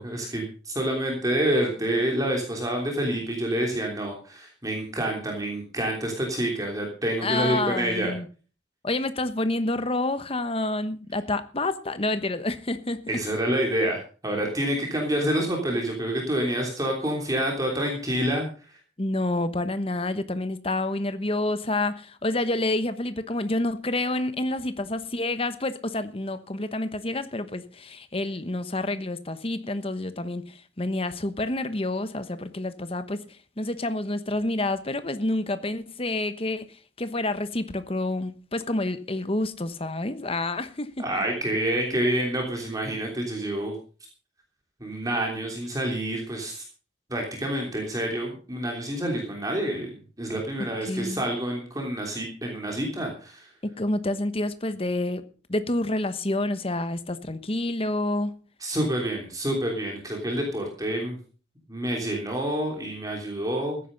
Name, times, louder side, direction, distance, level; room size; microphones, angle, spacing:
voice 1, 0.0-8.1 13.1-18.8 41.0-43.8 44.8-46.6 47.1-53.5 58.6-61.2 61.7-63.8, right 1 dB, 20° right, 3.3 m, -28 dB
voice 2, 7.2-8.3 8.8-13.2 19.0-33.2 33.6-41.0 50.9-51.2 53.6-55.2 55.5-58.3, left 2 dB, 30° left, 1.1 m, -28 dB
15.5 x 9.9 x 5.3 m
head